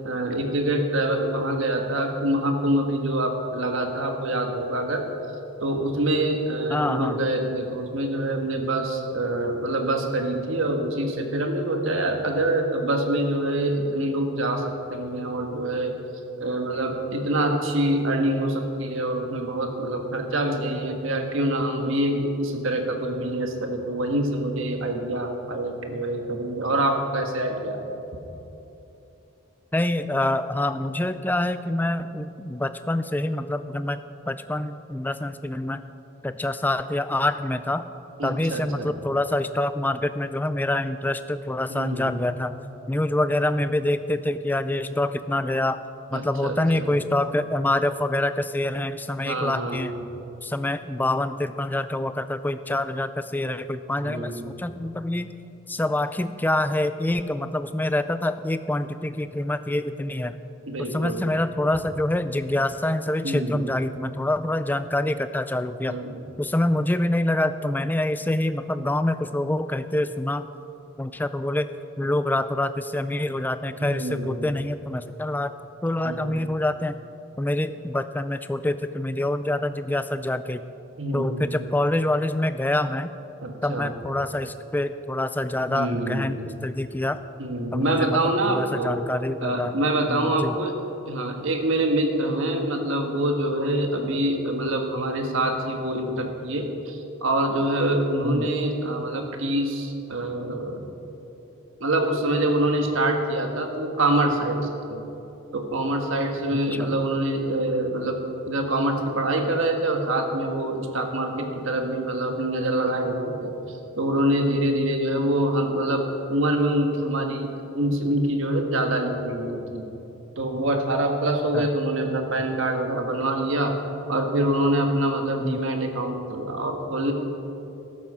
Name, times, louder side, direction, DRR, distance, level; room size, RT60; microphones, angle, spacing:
voice 1, 0.0-5.0 5.6-15.9 16.4-27.8 38.2-38.9 41.7-42.3 46.1-46.9 49.2-50.2 54.0-54.5 60.7-61.2 63.2-63.7 65.9-66.2 73.8-74.5 76.0-76.4 81.0-81.6 83.4-83.9 85.7-86.4 87.4-88.9 89.4-90.7 91.1-100.8 101.8-105.0 105.5-108.2 108.5-116.0 116.3-117.5 117.7-119.9 120.4-123.7 124.1-127.1, right 1 dB, 65° right, 4 dB, 1.5 m, -25 dB
voice 2, 6.7-7.2 29.7-34.0 34.3-35.8 36.2-37.8 38.2-42.5 42.9-45.8 46.1-49.9 50.4-55.3 55.7-60.4 60.8-66.0 66.4-70.5 71.0-71.7 72.0-75.5 75.8-77.0 77.4-80.6 81.1-83.1 83.6-87.2 87.7-88.2 88.5-89.7 90.1-90.6 98.2-98.5 106.5-106.9 121.5-121.7 125.4-125.6, left 1 dB, 10° left, 12 dB, 0.3 m, -26 dB
13.5 x 12.0 x 4.9 m, 2.9 s
head